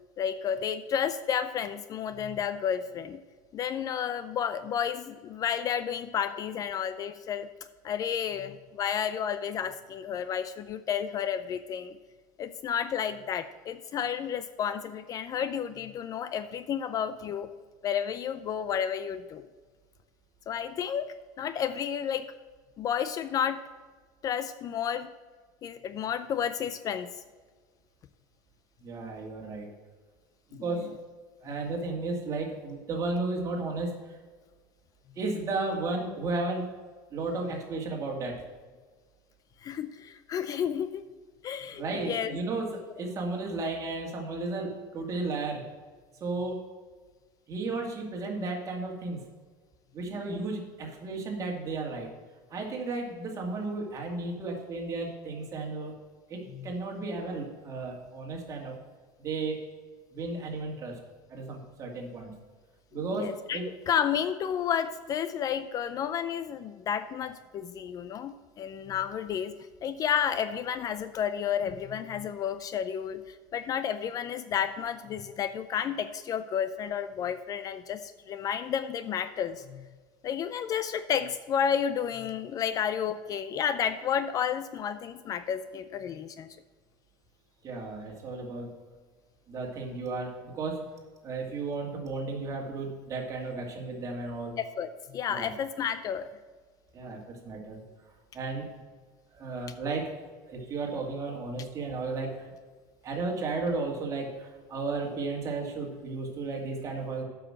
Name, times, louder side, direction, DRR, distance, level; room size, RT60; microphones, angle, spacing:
voice 1, 0.2-3.2 3.5-7.5 7.8-12.0 12.4-17.5 17.8-19.4 20.5-22.3 22.8-23.6 24.2-25.1 25.6-27.2 30.5-30.6 39.6-41.0 41.4-42.4 56.5-56.7 63.1-63.6 63.9-69.5 69.8-79.9 80.2-86.6 94.6-96.3, left 8 dB, 35° left, 12 dB, 0.4 m, -31 dB
voice 2, 28.8-29.7 30.6-30.9 31.4-34.2 35.2-36.7 37.1-38.4 41.7-45.6 46.2-46.6 47.5-49.2 49.9-52.1 52.5-56.0 56.3-58.7 59.2-59.6 60.1-61.0 61.3-62.3 62.9-63.6 87.6-88.7 89.5-90.8 91.2-94.5 95.3-95.5 96.9-97.8 98.3-98.7 99.3-100.1 100.5-102.5 103.0-107.2, right 3 dB, 30° right, 0 dB, 2.4 m, -34 dB
7.8 x 6.2 x 7.6 m, 1.4 s
cardioid pair, 140°, 10 cm